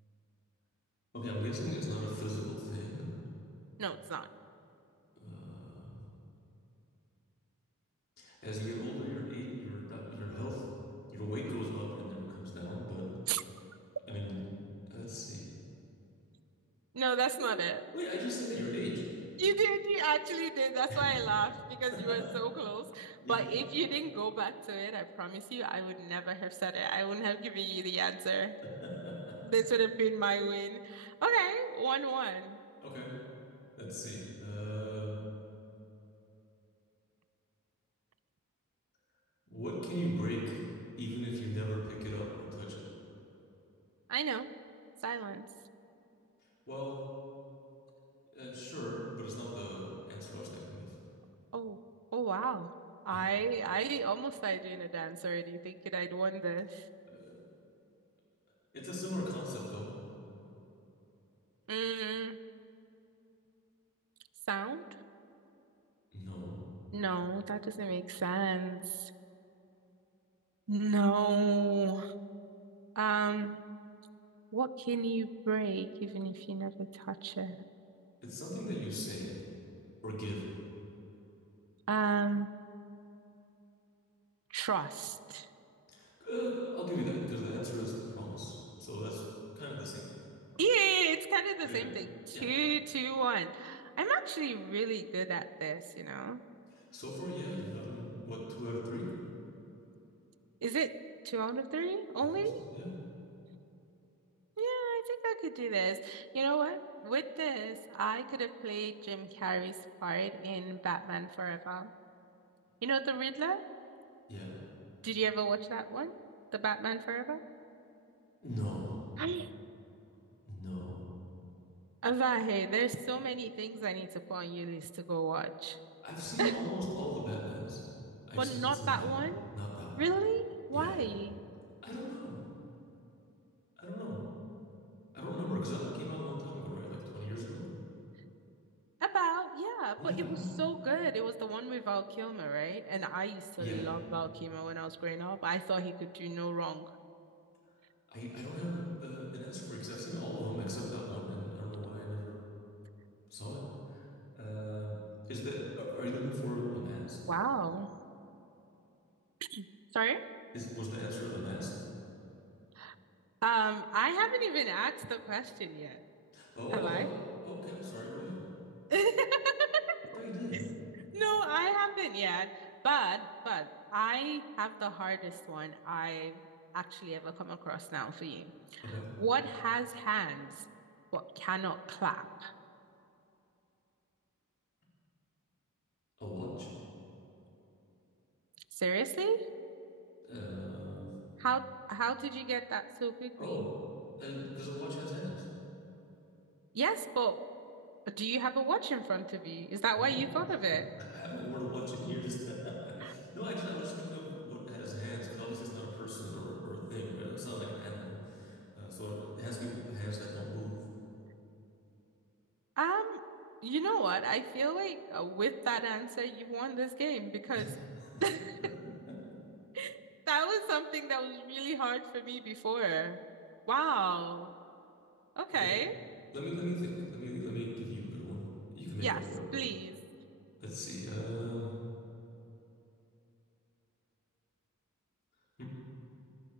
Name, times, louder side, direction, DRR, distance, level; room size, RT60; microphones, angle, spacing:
voice 1, 1.1-3.1 5.2-6.0 8.2-10.6 11.1-13.1 14.1-14.4 14.9-15.5 17.3-17.5 17.9-19.1 20.9-21.1 21.9-22.2 23.2-23.6 28.8-29.4 32.8-33.1 33.8-35.2 39.5-40.6 41.0-42.8 46.7-47.0 48.3-51.0 53.1-53.3 57.1-57.3 58.7-59.9 66.1-66.6 78.2-79.4 80.0-80.5 85.9-89.2 89.6-90.2 91.6-91.9 92.3-92.5 96.7-99.1 102.3-102.9 114.3-114.5 118.4-119.0 120.5-121.1 126.0-127.8 128.3-129.2 129.5-130.1 130.7-131.0 131.8-132.4 133.8-134.2 135.1-137.6 140.0-140.5 143.6-143.8 148.1-152.4 153.3-153.6 153.9-154.1 154.4-155.0 155.3-157.2 160.5-161.7 166.3-167.1 167.4-168.4 170.1-170.6 178.8-179.1 186.2-186.7 190.2-191.1 193.4-193.7 194.2-195.5 200.0-200.2 200.7-200.8 201.1-210.8 217.6-217.7 218.0-218.2 219.1-219.2 225.6-225.7 226.3-228.5 228.7-229.4 230.6-231.8 235.6-235.7, equal, 45° left, -4 dB, 4.4 m, -39 dB
voice 2, 3.8-4.3 13.3-13.4 16.9-17.8 19.4-28.6 29.4-32.6 44.1-44.5 45.0-45.4 51.5-51.8 52.1-52.7 53.1-56.8 61.7-62.4 64.5-64.8 66.9-69.1 70.7-72.1 73.0-73.6 74.5-77.6 81.9-82.5 84.5-85.5 90.6-96.4 100.6-100.9 101.2-102.6 104.6-109.7 110.0-111.9 112.8-113.6 115.0-116.1 116.5-117.4 119.2-119.5 122.0-125.8 126.4-126.6 128.4-129.4 130.0-131.4 139.0-146.9 157.3-157.9 159.5-159.7 159.9-160.3 162.8-162.9 163.4-166.0 166.7-167.1 168.9-170.0 170.5-170.6 171.1-176.4 176.7-178.5 178.7-178.8 179.2-180.5 181.1-182.5 188.8-189.4 191.4-193.7 196.7-197.4 198.1-200.9 203.0-203.1 212.8-213.2 213.6-217.7 218.2-218.7 219.7-220.0 220.3-223.2 223.7-224.5 225.4-225.9 229.0-229.2 229.5-230.0, right 6 dB, 85° right, 14 dB, 0.7 m, -33 dB
26.0 x 19.5 x 5.1 m, 2.9 s
head